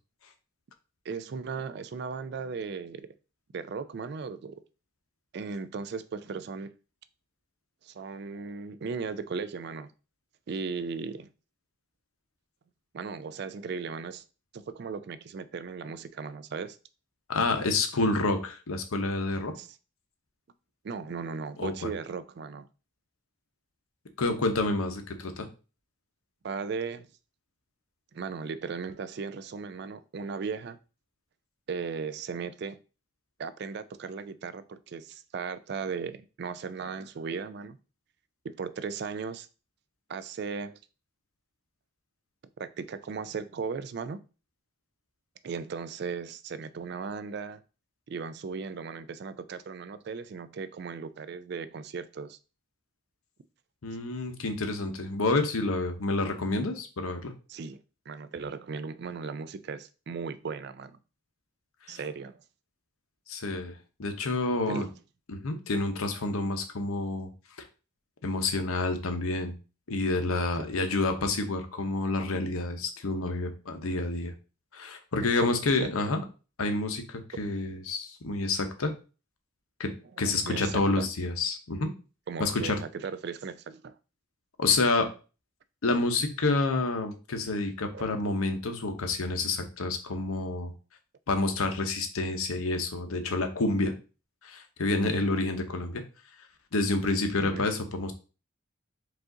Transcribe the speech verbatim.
Es una, es una banda de, de rock, mano. Entonces, pues, pero son, son niñas de colegio, mano. Y, mano, o sea, es increíble, mano. Es- Eso fue como lo que me quiso meterme en la música, mano, ¿sabes? Ah, es School Rock, la escuela de rock. No, no, no, no. ¿O Gucci cuál? de rock, mano. Cu- Cuéntame más de qué trata. Va de, mano, literalmente así en resumen, mano, una vieja eh, se mete, aprende a tocar la guitarra porque está harta de no hacer nada en su vida, mano. Y por tres años hace, practica cómo hacer covers, mano. Y entonces se mete a una banda y van subiendo, mano. Empiezan a tocar, pero no en hoteles, sino que como en lugares de conciertos. Mm, qué interesante. Voy a ver si la veo. ¿Me la recomiendas para verla? Sí, mano, te lo recomiendo. Mano, la música es muy buena, mano. Serio. Sí, de Te lo- hecho, ujú, tiene un trasfondo más como emocional también y de la y ayuda a apaciguar como las realidades que uno vive a- día a día. Porque digamos que, Exacto. ajá, hay música que es muy exacta, que, que se Muy escucha todos los exacta. días. Ujú. Va a ¿Cómo qué? ¿A escuchar, qué te referís con exacta? o sea, la música que se dedica para momentos u ocasiones exactas como para mostrar resistencia y eso. De hecho, la cumbia, que viene el origen de Colombia, desde un principio era para Ujú. eso, para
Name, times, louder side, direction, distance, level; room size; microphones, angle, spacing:
voice 1, 1.1-3.1 3.5-4.6 5.3-6.7 7.8-9.9 10.5-11.3 12.9-14.2 14.5-16.8 19.6-19.7 20.8-22.7 26.4-27.1 28.1-30.8 31.7-32.8 33.4-37.8 38.4-39.5 40.1-40.8 42.6-44.2 45.4-47.6 48.1-52.4 57.5-61.0 61.9-62.4 64.7-64.9 75.4-75.5 75.8-75.9 77.3-77.4 80.2-81.1 82.3-83.9 87.9-88.2 97.4-97.7, right 5 dB, 50° right, 0.3 m, -37 dB
voice 2, 17.3-19.5 21.6-21.9 24.2-25.5 53.8-57.3 63.3-64.9 65.3-67.3 68.2-69.5 69.9-74.3 74.7-76.2 76.6-78.9 79.8-79.9 80.2-81.9 82.4-82.8 84.6-85.1 85.8-90.7 91.3-93.9 94.4-96.0 96.7-98.1, left 2 dB, 90° left, 0.8 m, -28 dB
4.8 x 2.5 x 3.8 m
head